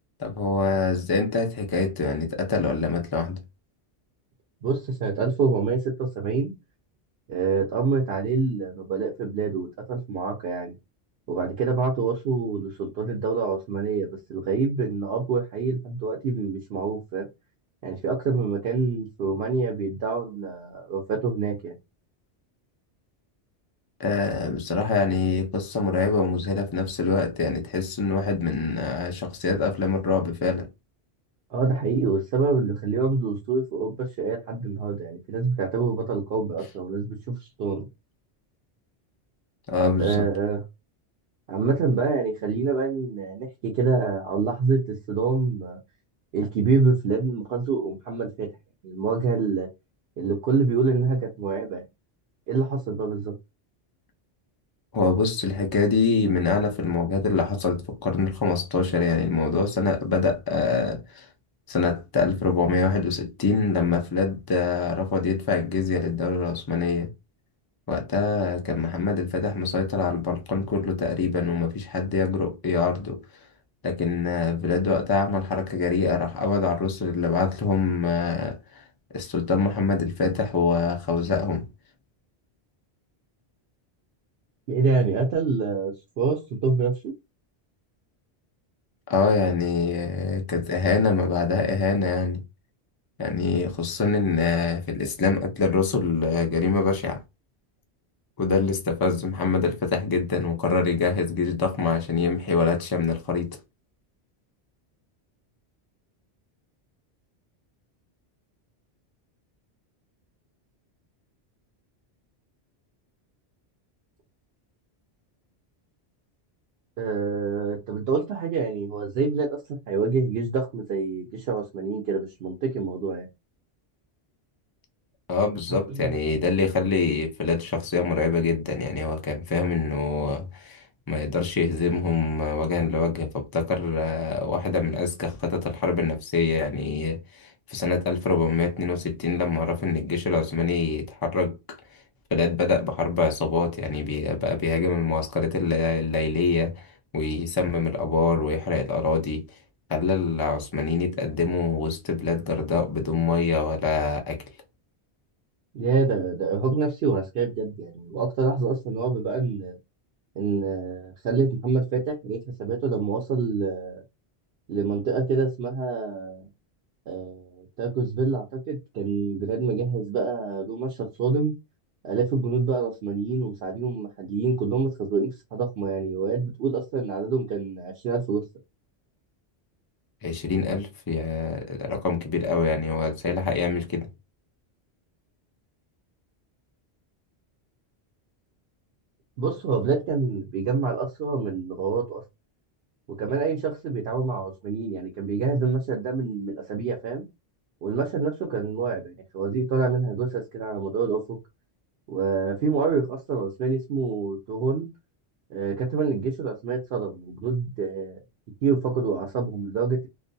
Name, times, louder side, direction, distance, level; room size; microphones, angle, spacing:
voice 1, 0.2-3.4 24.0-30.7 39.7-40.3 54.9-61.2 61.7-67.1 67.9-73.2 73.8-78.6 79.1-81.6 89.1-92.4 93.2-97.2 98.4-103.6 125.3-141.5 142.3-146.7 147.1-149.4 149.9-154.4 180.2-184.1, left 4 dB, 35° left, 0.4 m, -25 dB
voice 2, 4.6-6.5 7.3-10.7 11.3-17.3 17.8-21.7 31.5-37.9 40.0-40.6 41.5-45.8 46.3-48.5 48.8-49.7 50.2-51.8 52.5-53.3 84.7-87.1 117.0-119.6 119.9-123.3 125.9-126.1 155.7-159.8 160.4-164.0 164.7-166.5 167.1-171.5 172.0-178.4 189.4-192.2 193.2-197.2 197.8-201.2 202.1-204.9 205.5-208.2 208.6-210.1, right 4 dB, 70° right, 0.8 m, -26 dB
2.5 x 2.1 x 2.6 m
omnidirectional pair, 1.1 m